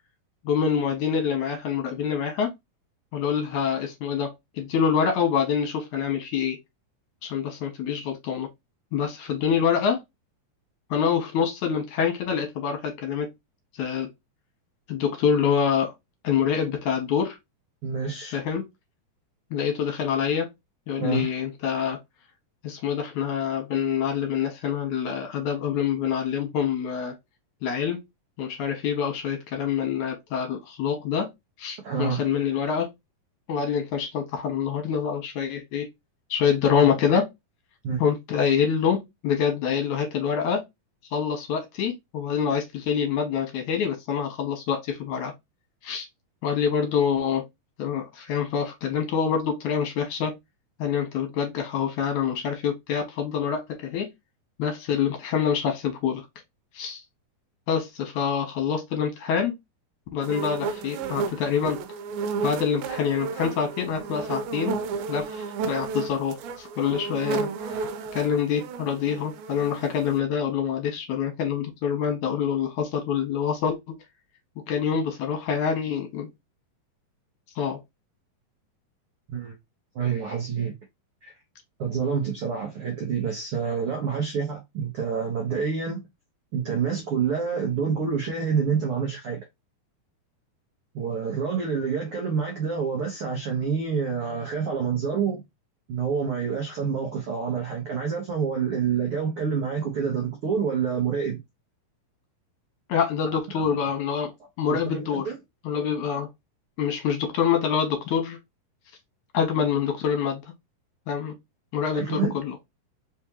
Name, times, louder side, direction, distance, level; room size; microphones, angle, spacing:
voice 1, 0.5-2.5 3.1-6.6 7.2-8.5 8.9-10.0 10.9-13.3 13.8-14.1 14.9-15.9 16.2-17.4 18.3-18.6 19.5-20.5 20.9-22.0 22.6-27.1 27.6-28.0 28.4-31.3 31.6-32.9 33.5-35.9 36.3-37.2 38.0-39.0 39.2-40.6 41.1-45.3 45.8-46.1 46.4-47.4 47.8-50.3 50.8-54.1 54.6-56.2 56.7-57.0 57.7-59.5 60.1-61.8 62.4-64.8 65.1-67.8 68.1-73.8 74.7-76.3 77.6-77.8 102.9-104.3 104.6-105.3 105.7-106.3 106.8-108.4 109.3-110.4 111.1-111.4 111.7-112.6, left 7 dB, 70° left, 2.1 m, -26 dB
voice 2, 17.8-18.4 21.0-21.3 31.8-32.5 37.8-38.0 79.3-79.6 79.9-80.7 81.2-81.3 81.8-86.0 86.5-89.5 90.9-95.4 95.9-101.4 103.5-103.7 104.6-105.4 111.9-112.3, right 6 dB, 70° right, 1.3 m, -27 dB
sound 1, 60.2-70.2, right 5 dB, 85° right, 2.5 m, -32 dB
5.1 x 3.6 x 2.9 m
omnidirectional pair, 4.1 m